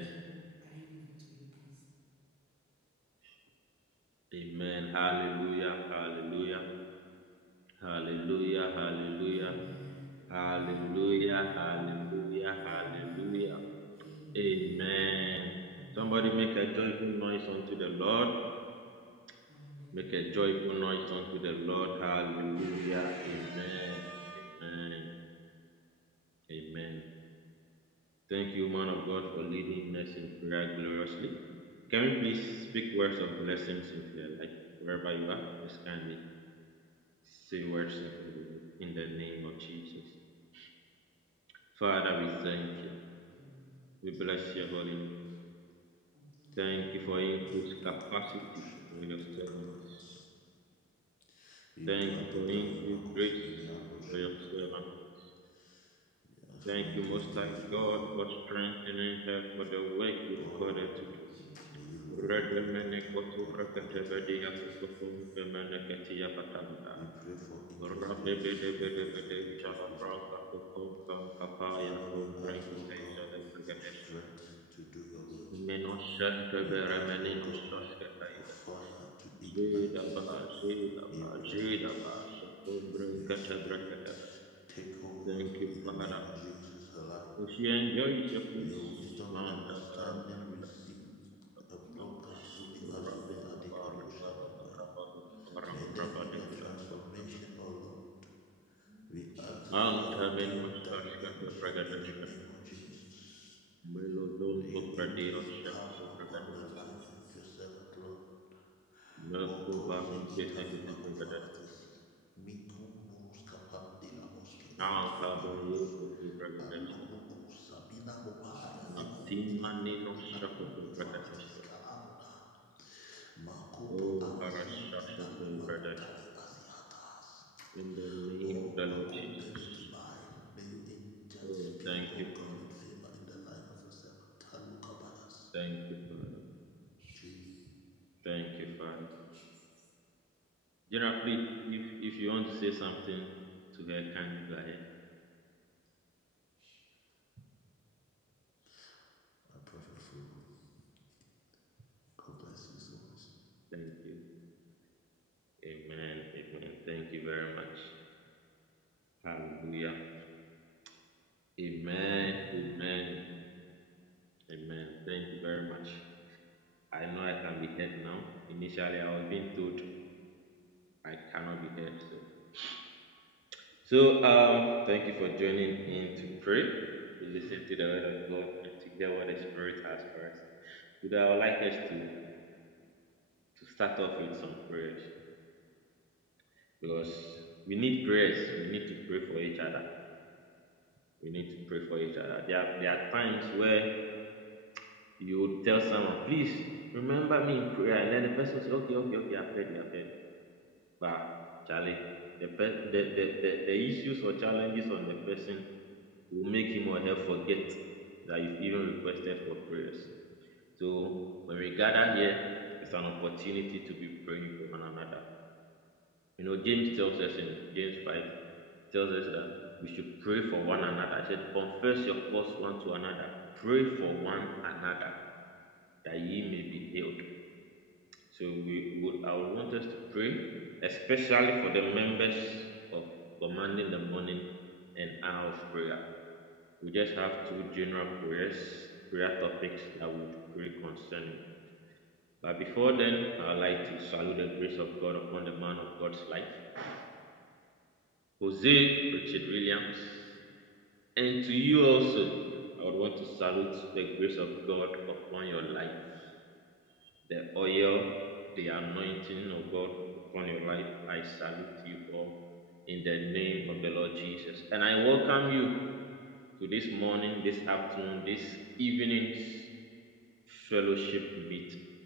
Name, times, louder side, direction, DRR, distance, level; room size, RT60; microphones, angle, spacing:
voice 1, 0.0-1.7 9.3-11.9 12.6-15.2 15.7-16.4 19.4-20.6 22.5-24.5 43.3-44.2 46.1-46.7 57.4-57.5 61.1-61.5 64.3-64.4 68.0-68.2 68.5-68.8 72.4-72.5 75.1-75.3 75.7-76.0 79.5-79.7 80.0-80.5 82.2-82.4 82.6-83.0 88.4-88.6 91.8-92.1 92.7-92.8 95.3-95.6 95.9-96.0 98.8-99.0 99.4-99.5 102.2-102.5 102.7-103.0 103.5-103.6 106.5-106.6 106.8-107.0 110.4-110.6 114.1-114.2 114.5-115.0 118.1-118.3 118.5-118.9 137.0-137.3 139.0-139.4 146.6-146.8, equal, 25° right, -5 dB, 2.3 m, -51 dB
voice 2, 4.3-6.6 7.8-9.6 10.3-13.6 14.3-15.5 15.9-18.3 19.9-24.0 24.4-25.1 26.5-27.0 28.3-31.3 31.9-34.5 34.8-36.2 37.3-39.9 40.5-40.7 41.8-42.9 44.0-45.1 46.6-48.6 48.9-49.7 51.9-53.3 54.1-54.8 56.7-60.9 62.1-63.7 63.9-64.5 65.0-67.0 67.8-70.2 70.5-72.6 72.9-74.0 75.5-77.8 78.2-78.4 79.5-83.6 85.3-86.2 87.4-88.7 89.3-90.2 92.5-94.5 94.8-95.1 95.5-96.2 99.7-102.0 103.8-105.6 109.2-110.5 111.0-111.4 114.8-116.8 118.9-120.9 123.9-125.9 127.7-129.3 131.4-132.1 132.4-132.6 135.5-135.8 136.1-136.4 138.2-139.1 140.9-141.4 141.7-143.3 143.8-144.8 153.7-154.2 155.6-157.9 159.2-160.0 161.6-163.2 164.5-166.0 166.9-168.2 168.5-169.7 171.0-172.2 172.5-172.8 173.5-176.7 177.2-178.5 178.8-180.3 180.6-182.1 183.6-185.1 186.8-189.8 191.2-193.9 194.8-194.9 195.2-196.6 196.9-200.1 201.0-201.2 201.7-202.0 202.4-205.6 206.3-207.6 208.2-210.1 210.8-211.1 211.5-212.4 212.9-215.2 216.4-218.2 218.9-219.5 219.8-223.3 223.6-225.1 226.0-227.1 228.3-230.4 230.8-233.0 233.4-234.4 235.0-236.0 236.8-240.3 240.5-241.4 242.4-246.5 246.7-247.1 248.4-250.3 251.2-252.3 252.8-254.9 255.3-256.3 257.3-258.1 258.6-259.9 260.3-262.3 262.9-265.7 266.6-269.7 270.5-271.8, right 3 dB, 60° right, 5 dB, 0.6 m, -34 dB
voice 3, 47.5-50.3 51.3-54.9 55.5-56.0 56.5-58.1 60.4-60.9 61.4-64.8 66.9-70.2 71.2-73.3 73.6-75.6 76.6-77.7 78.1-80.4 81.1-82.3 82.7-87.3 88.6-91.3 91.7-94.9 95.3-98.0 98.7-103.6 104.0-104.2 104.6-108.2 108.5-112.0 112.4-122.5 122.8-134.1 134.4-135.5 137.1-137.5 148.6-149.0 149.5-150.7 152.2-153.4, left 1 dB, 40° left, 0 dB, 1.2 m, -49 dB
13.0 x 4.4 x 7.5 m, 2.3 s
head